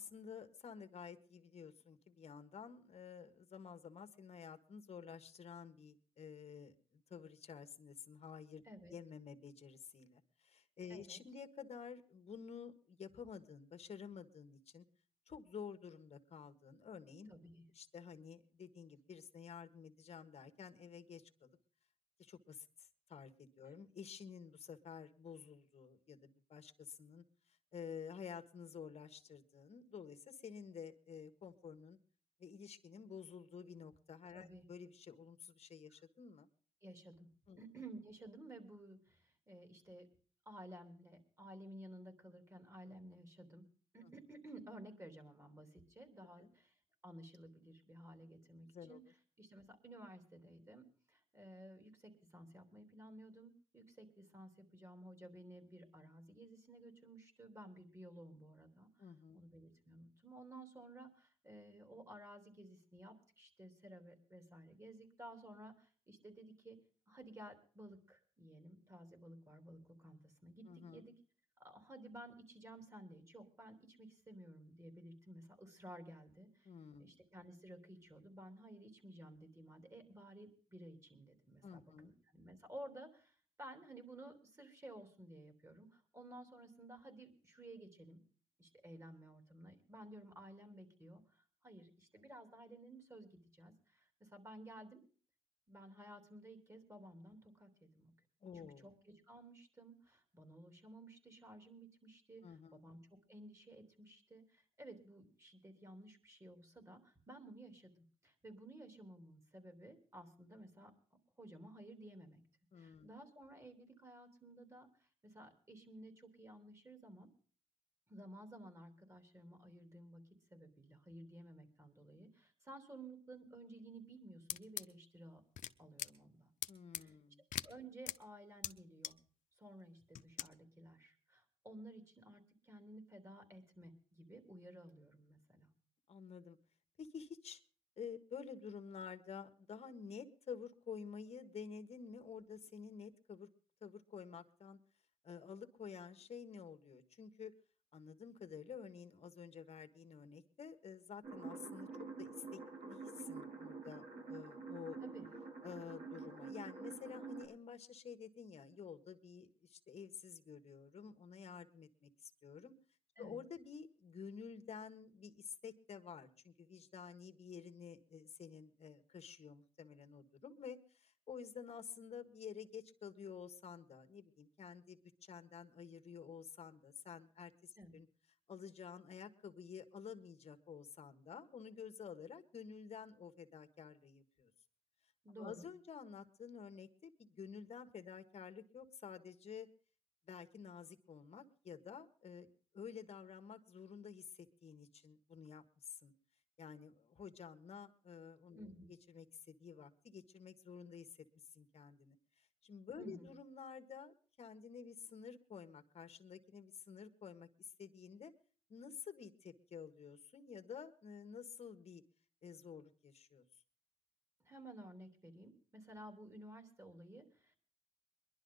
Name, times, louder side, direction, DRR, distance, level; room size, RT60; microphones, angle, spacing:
voice 1, 0.0-8.6 8.9-14.9 15.3-17.3 17.7-21.5 22.2-32.0 32.4-36.5 37.5-37.6 46.4-46.5 48.7-49.0 59.0-59.4 70.7-71.0 76.6-77.1 81.6-82.1 98.4-98.8 102.4-102.8 112.7-113.1 126.7-127.4 136.1-136.6 137.0-137.6 138.0-143.5 143.8-144.8 145.2-147.5 147.9-151.9 152.2-155.0 155.6-162.7 163.2-178.1 178.5-184.5 185.4-189.7 190.3-192.5 192.7-196.1 196.6-198.7 199.1-201.2 201.5-208.3 208.7-212.0 212.4-213.4, left 7 dB, 55° left, 8 dB, 1.5 m, -51 dB
voice 2, 8.6-8.9 10.9-11.2 17.3-17.6 34.3-34.7 36.8-37.3 37.6-40.1 40.4-43.7 43.9-46.7 47.0-49.0 49.4-66.8 67.1-71.1 71.6-76.7 77.0-88.2 88.6-95.0 95.7-98.1 98.5-103.0 103.3-110.9 111.4-112.4 112.8-117.3 118.1-120.2 120.5-125.4 125.8-126.5 127.0-127.2 127.6-129.2 129.6-135.7 155.0-155.3 163.2-163.4 177.8-178.0 185.2-185.7 198.5-198.9 203.0-203.3 214.4-217.6, right 1 dB, 20° right, 6 dB, 3.4 m, -55 dB
sound 1, 124.5-124.8 125.6-125.7 126.0-126.1 126.6-127.0 127.5-127.7 128.1-128.2 128.6-128.7 129.0-129.1 130.1-130.5, left 11 dB, 80° left, 0.7 m, -40 dB
sound 2, 151.2-157.5, right 4 dB, 70° right, 6.8 m, -48 dB
22.5 x 11.5 x 3.9 m, 0.41 s
cardioid pair, 90°, 13 cm